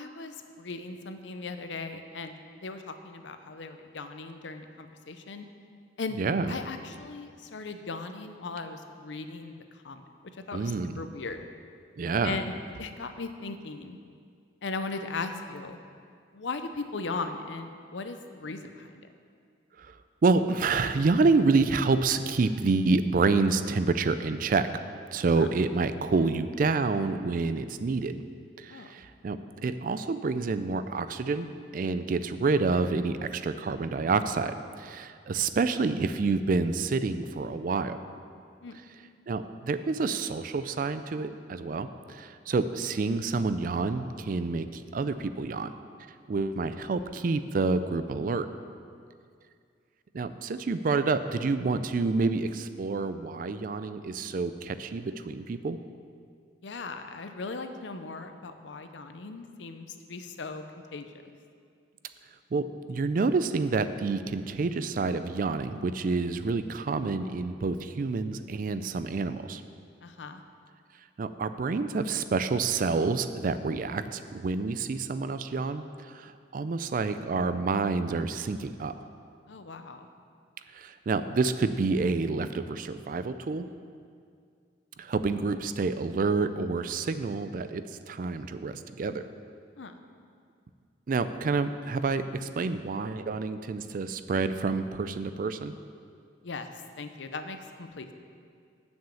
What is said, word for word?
I was reading something the other day and they were talking about how they were yawning during a conversation. And I Yeah. actually started yawning while I was reading the comment, which I thought was super Mm. weird. And Yeah. it got me thinking, and I wanted to ask you, why do people yawn and what is the reason behind it? Well, yawning really helps keep the brain's temperature in check, so Uh-huh. it might cool you down when it's needed. Oh, Now, it also brings in more oxygen and gets rid of any extra carbon dioxide, especially if you've been sitting for a while. hmm, Now, there is a social side to it as well. So, seeing someone yawn can make other people yawn, which might help keep the group alert. Now, since you brought it up, did you want to maybe explore why yawning is so catchy between people? yeah, I'd really like to know more about why yawning seems to be so contagious. Well, you're noticing that the contagious side of yawning, which is really common in both humans and some animals. Uh huh. Now, our brains have special cells that react when we see someone else yawn, almost like our minds are syncing up. Oh, wow. Now, this could be a leftover survival tool, helping groups stay alert or signal that it's time to rest together. Huh. Now, kind of have I explained why yawning tends to spread from person to person? Yes, thank you. That makes complete sense.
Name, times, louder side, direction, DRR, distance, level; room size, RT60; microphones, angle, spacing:
voice 1, 0.0-5.5 6.0-6.2 6.5-9.5 9.8-10.0 10.5-10.7 11.0-11.5 12.2-14.0 14.6-15.8 16.3-18.9 25.3-25.5 28.7-28.9 38.6-38.8 56.6-60.6 60.9-61.1 70.0-70.4 79.5-80.1 89.8-90.0 96.4-96.7 97.0-98.1, left 3 dB, 80° left, 8 dB, 0.6 m, -38 dB
voice 2, 6.2-6.5 10.5-11.0 12.0-12.4 19.8-19.9 20.2-24.7 25.1-28.2 28.6-38.0 39.3-45.7 46.3-48.5 50.1-55.8 62.5-69.6 71.2-79.0 80.7-83.7 85.0-89.2 91.1-95.8, right 4 dB, 45° right, 11 dB, 0.4 m, -28 dB
7.3 x 6.2 x 7.0 m, 2.2 s
head